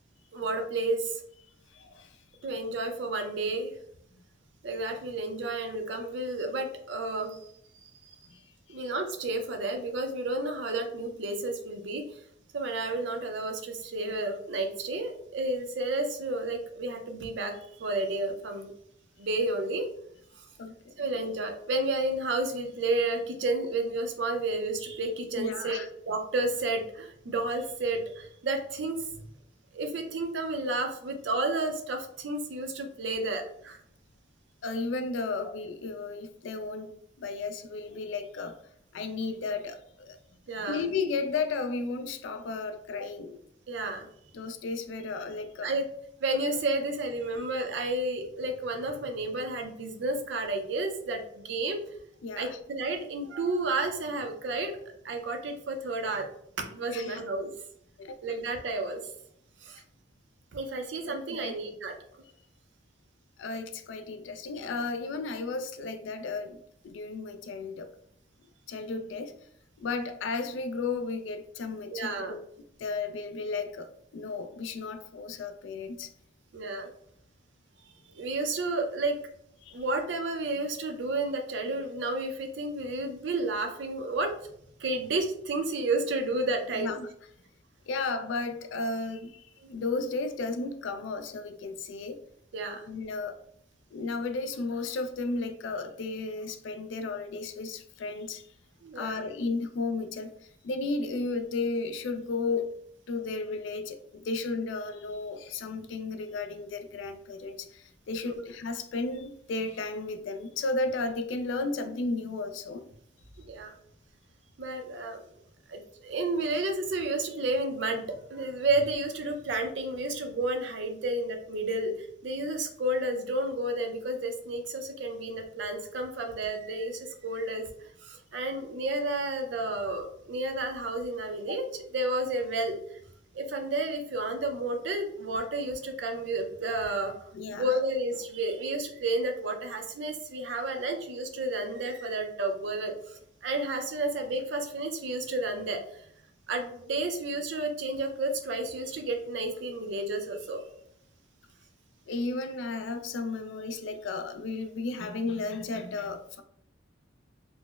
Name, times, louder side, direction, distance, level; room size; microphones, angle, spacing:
voice 1, 0.3-1.2 2.4-3.7 4.6-7.4 7.8-7.9 8.7-12.2 12.5-18.7 19.2-19.9 21.0-25.8 26.1-29.1 29.7-33.8 40.5-40.8 43.7-44.1 45.6-45.9 46.2-51.8 52.4-54.8 55.0-56.3 56.7-57.5 58.2-59.0 59.6-59.8 60.5-62.0 71.9-72.4 76.5-76.9 78.1-79.2 79.7-84.3 84.8-86.9 89.6-89.7 92.5-92.9 98.8-99.2 108.2-108.4 113.5-113.8 114.6-115.2 115.7-118.0 118.3-121.9 122.2-132.8 133.3-145.8 146.5-150.6, right 2 dB, 65° right, 0.5 m, -31 dB
voice 2, 1.7-2.2 8.3-8.9 20.6-21.0 25.4-25.9 34.6-38.6 38.9-40.2 40.7-43.4 44.3-45.7 52.2-52.6 56.9-57.2 58.0-58.2 61.0-61.6 63.4-67.9 68.7-69.4 69.8-72.4 72.8-76.1 79.6-79.8 86.8-87.1 87.9-89.4 89.7-92.2 92.9-93.4 93.9-98.4 99.0-100.3 100.6-102.7 103.1-112.9 137.3-137.6 152.1-156.4, left 3 dB, 70° left, 0.3 m, -34 dB
3.9 x 2.0 x 2.3 m
head